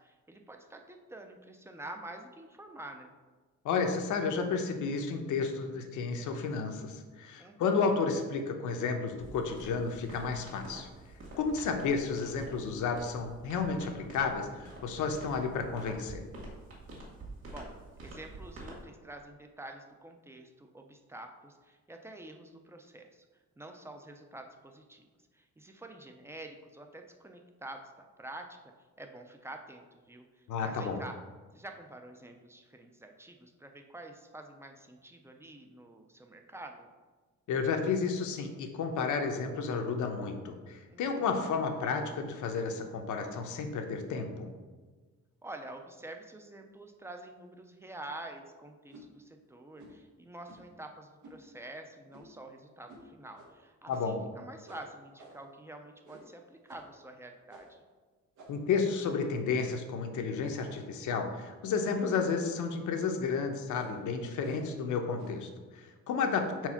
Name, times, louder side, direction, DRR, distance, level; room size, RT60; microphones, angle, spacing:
voice 1, 0.0-3.1 7.4-7.8 17.5-17.7 18.0-23.3 23.6-25.1 25.3-28.6 29.0-31.2 31.5-36.9 40.9-41.4 45.4-57.8 64.3-65.0, right 1 dB, 10° right, 4 dB, 0.4 m, -48 dB
voice 2, 3.6-10.9 11.4-16.2 30.5-31.0 37.5-44.5 53.9-54.2 58.5-66.7, left 5 dB, 80° left, 4 dB, 0.9 m, -32 dB
sound 1, 9.2-18.8, right 2 dB, 50° right, 1.9 m, -48 dB
sound 2, 48.9-49.1 49.8-50.0 50.5-50.8 51.2-51.4 52.1-52.4 52.9-53.1 53.4-53.5 53.9-54.2 54.7-55.5 56.0-56.4 56.7-56.9 57.5-57.8 58.4-58.7 59.5-59.9 60.6-61.0 61.8-62.2 62.6-62.9 63.7-64.0 64.4-64.8 65.2-65.5, right 1 dB, 90° right, 1.2 m, -53 dB
4.7 x 4.3 x 5.6 m, 1.3 s
cardioid pair, 175°, 30 cm